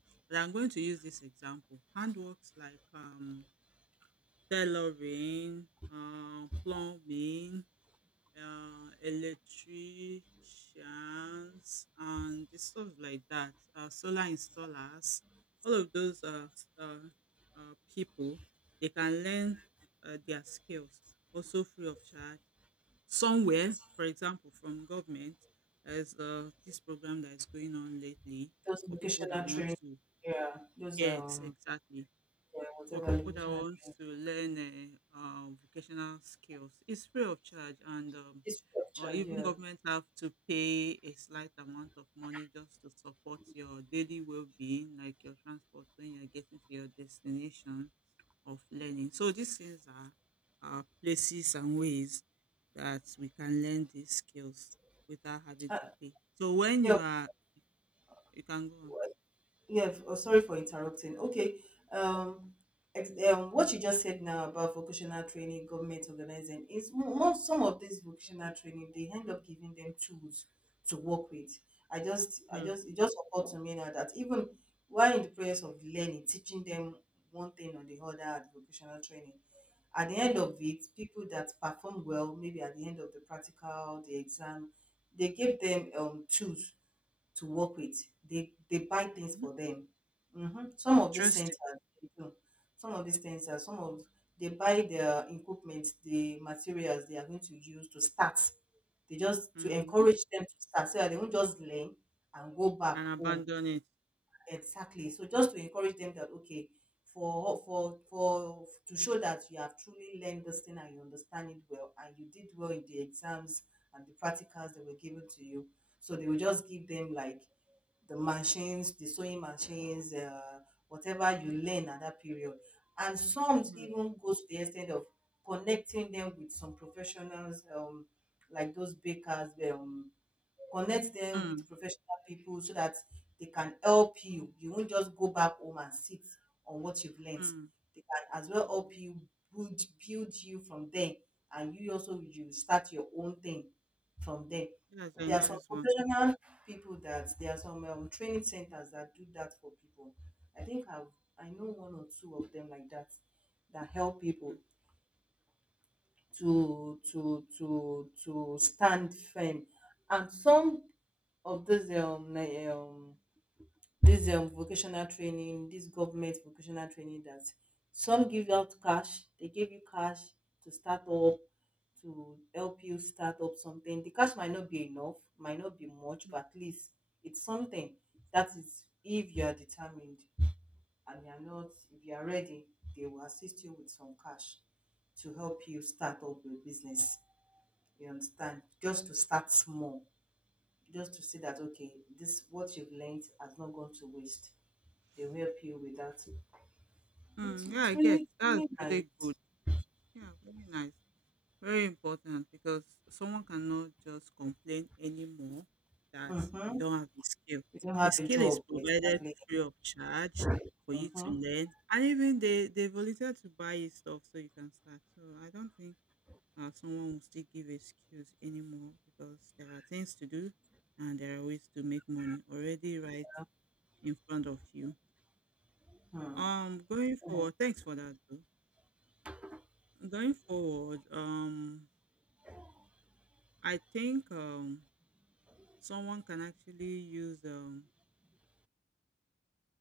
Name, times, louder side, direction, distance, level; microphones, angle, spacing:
voice 1, 0.3-3.4 4.5-7.6 8.4-10.2 10.5-15.2 15.6-16.5 16.8-17.1 17.6-18.4 18.8-19.6 20.0-20.9 21.3-22.4 23.1-25.3 25.9-28.5 29.2-30.0 31.0-32.1 32.9-38.4 39.0-41.9 42.2-42.7 43.0-46.4 46.7-47.9 48.5-50.1 50.6-52.2 52.8-54.7 55.1-55.7 56.0-56.1 56.4-57.3 58.5-58.9 72.5-72.7 89.3-89.5 91.1-91.4 99.6-100.1 102.9-103.8 131.3-131.7 137.4-137.7 144.9-145.9 154.5-154.6 176.2-176.4 197.4-199.3 200.1-200.9 201.6-202.8 203.2-205.7 206.1-206.3 206.6-207.6 208.0-209.2 209.5-210.5 210.9-215.9 216.6-217.8 218.1-220.5 221.0-223.3 224.0-224.9 226.3-228.4 230.0-231.9 233.6-234.8 235.8-237.8, right 5 dB, 80° right, 0.5 m, -37 dB
voice 2, 28.7-29.8 30.2-31.4 32.5-33.6 38.5-39.5 42.3-42.5 55.7-55.9 56.8-57.0 58.9-59.1 59.7-61.6 61.9-62.5 62.9-70.4 70.9-71.6 71.9-74.6 74.9-77.0 77.3-79.3 79.9-84.7 85.2-86.7 87.4-88.0 88.3-89.8 90.3-91.8 92.2-92.3 92.8-94.0 94.4-98.5 99.1-100.5 100.7-101.9 102.3-103.4 104.5-106.7 107.2-113.6 113.9-115.7 116.0-117.4 118.1-120.6 120.9-122.7 123.0-125.1 125.5-128.0 128.5-130.1 130.6-133.0 133.4-136.2 136.7-137.5 138.1-139.2 139.5-141.2 141.5-143.7 144.2-144.8 145.2-150.1 150.6-151.1 151.4-153.0 153.7-154.6 156.4-159.6 160.1-160.9 161.4-163.1 164.0-167.4 168.0-170.3 170.7-171.5 172.0-176.8 177.2-177.9 178.3-178.7 179.0-180.5 181.1-181.7 182.0-182.6 183.0-184.6 185.2-187.2 188.0-190.0 190.9-194.4 195.2-196.4 197.4-199.0 199.7-199.8 206.3-206.8 207.8-209.3 210.4-211.3 219.7-219.8 222.2-222.4 223.2-223.4 226.1-226.4 227.2-227.5 229.3-229.6 232.4-232.7, right 1 dB, 5° right, 0.4 m, -35 dB
head